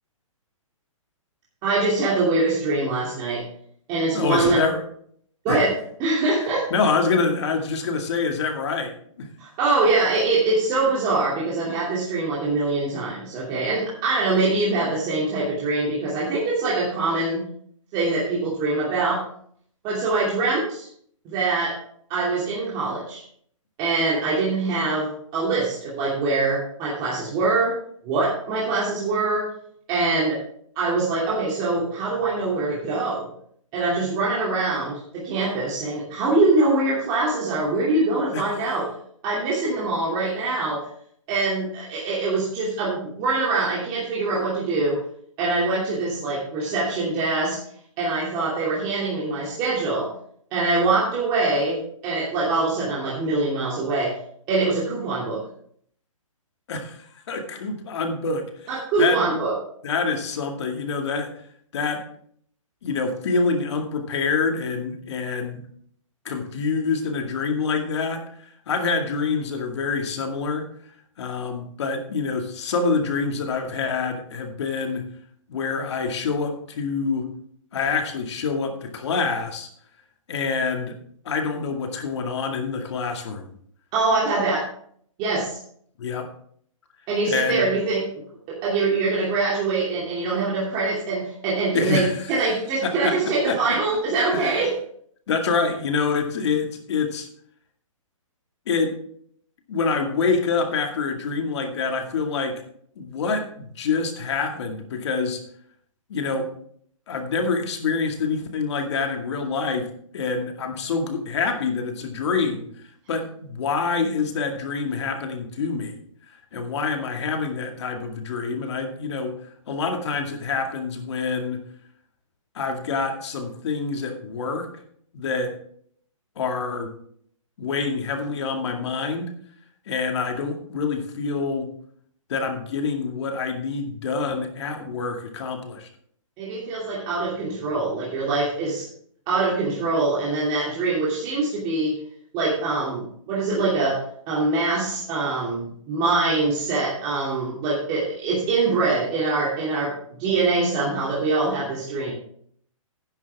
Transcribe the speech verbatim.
I just had the weirdest dream last night, and it's Oh, is one that that Go ahead. No, I was gonna I was just gonna say, is that right? Oh, yeah, i it it's so bizarre because I've had this dream, like, a million times, okay, and I don't know, maybe you've had the same type of dream because I think it's, like, a common thing that people dream about, but so I dreamt that I was in college, and I didn't have a list of, like, where my classes were, what my classes were, and I was like, "Okay, so how do I know where to go?" And I'm just running around the campus saying, "How do you know where your classes are? Where do you go to find out? I'm missing them all right now." And i i it was just I'm running around, I can't figure out what to do, and I went to this, like, reception desk, and I thought they were handing me my schedule, and I walked away, and it like, all of a sudden, I'm, like, a million miles away, and it was a coupon book. A coupon book. A That coupon book. that is something, you know, that that, you know, feeling unprepared and and confused in a dream like that. I've had dreams that are very similar, um, but, you know, some of the dreams that I've had have been where I show up to I actually show up to class, and I don't know what's going on in the classroom. Oh, I've had that. Yes. Yep. And you sit there and you And think, uh, you're you're gonna graduate and and you don't have enough credits and and and and they "Can I just can I just take the final? Is that okay?" That's right, you know, it's it's it's it when I wake up after a dream like that, I feel like, "What just happened?" Because, you know, I've never experienced anything like that in real life, and I'm so g happy that it's a dream, but why is that dream happening to me? And why am I having that type of a dream? And I you know, a lot of times it happens when I've got some things at work that are weighing heavily on my mind, and I don't really feel that I'm getting what I need done at work accomplished. Maybe it feels, like, out of control, like your life is out of control, and then that dream, which seems to be like, um, what is it, like a a mass, um, mindset, um, like, i it's inbred in our in our DNA somehow that we all have this dream.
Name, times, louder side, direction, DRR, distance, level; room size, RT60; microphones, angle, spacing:
voice 1, 1.6-3.4 3.9-4.6 5.4-5.7 6.0-6.6 9.4-17.4 17.9-19.2 19.8-20.9 21.2-21.8 22.1-23.2 23.8-27.7 28.0-29.5 29.9-30.4 30.7-33.3 33.7-38.9 39.2-40.9 41.3-45.0 45.4-47.6 48.0-50.1 50.5-54.2 54.5-55.4 58.7-59.5 83.9-84.7 85.2-85.6 87.1-88.0 88.5-94.7 136.4-138.8 139.3-141.9 142.3-144.0 144.3-152.1, right 3 dB, 25° right, -6 dB, 2.7 m, -23 dB
voice 2, 4.1-4.8 5.5-5.6 6.7-9.3 38.3-38.8 56.7-58.4 59.0-59.2 59.8-61.3 61.7-62.0 62.8-65.6 66.2-70.7 71.2-75.0 75.5-77.3 77.7-79.7 80.3-81.0 81.2-83.5 86.0-86.3 87.3-87.6 91.7-92.2 92.8-93.8 94.3-94.6 95.3-97.3 98.7-99.0 99.7-102.6 103.0-105.4 106.1-106.5 107.1-109.9 110.1-112.7 113.1-116.0 116.5-119.3 119.7-121.6 122.5-124.7 125.1-125.5 126.4-126.9 127.6-129.3 129.9-131.7 132.3-135.9, left 4 dB, 55° left, 4 dB, 2.2 m, -26 dB
11.0 x 10.5 x 3.5 m, 0.63 s
hypercardioid pair, 150°, 18 cm